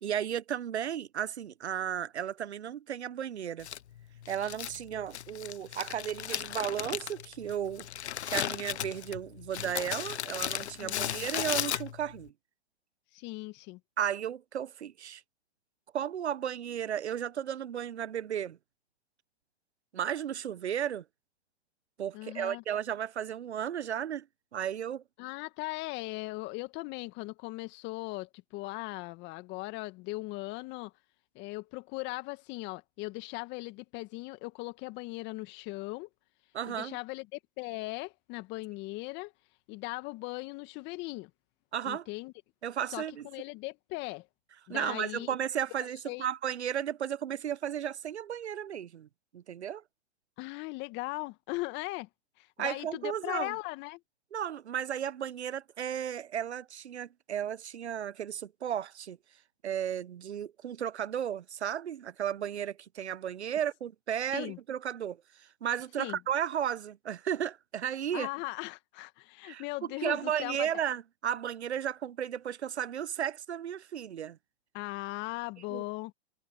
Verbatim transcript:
E aí eu também, assim, a, ela também não tem a banheira. Ela não tinha o, a cadeirinha de balanço, que, eu, que a minha verde eu vou dar ela. Ela não tinha banheira e ela não tinha um carrinho. Sim, sim. Aí o que eu fiz? Como a banheira, eu já tô dando banho na bebê mais no chuveiro, porque uhum. ela, ela já vai fazer um ano já, né? Aí eu... Ah, tá, é. Eu, eu também, quando começou, tipo, ah, agora deu um ano, é, eu procurava assim, ó, eu deixava ele de pezinho, eu coloquei a banheira no chão, uhum. eu deixava ele de pé na banheira e dava o banho no chuveirinho, uhum. entende? Eu faço Só que isso. com ele de pé. Não, Daí, mas eu comecei a fazer isso com a banheira, depois eu comecei a fazer já sem a banheira mesmo, entendeu? Ai, legal. É. Daí aí, tu deu pra ela, né? Não, mas aí a banheira, é, ela, tinha, ela tinha aquele suporte é, de, com trocador, sabe? Aquela banheira que tem a banheira com o pé Sim. e o trocador. Mas o Sim. trocador é rosa. Aí... Ah, meu Deus do céu. Porque a banheira, a banheira eu já comprei depois que eu sabia o sexo da minha filha. Ah, bom.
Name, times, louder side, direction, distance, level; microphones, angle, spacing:
voice 1, 0.0-3.7 4.3-7.9 8.3-12.3 14.0-15.2 15.9-18.6 19.9-21.0 22.0-24.2 24.5-25.0 36.5-37.0 41.7-42.0 42.6-43.3 44.7-49.1 49.3-49.8 52.6-53.6 54.3-59.2 59.6-68.3 69.4-69.6 70.0-74.4 75.7-75.8, right 9 dB, 85° right, 0.9 m, -34 dB
Crumpling crinkling, 3.6-12.2, left 11 dB, 85° left, 0.6 m, -36 dB
voice 2, 10.8-11.3 13.1-13.8 22.1-22.6 25.2-30.9 31.4-36.1 36.7-39.3 39.7-41.3 41.9-42.3 42.9-44.3 44.7-45.4 45.8-46.3 50.4-52.1 52.4-54.0 64.3-64.6 66.0-66.2 68.1-70.7 74.7-76.1, left 22 dB, 35° left, 1.8 m, -39 dB
hypercardioid pair, 125°, 33 cm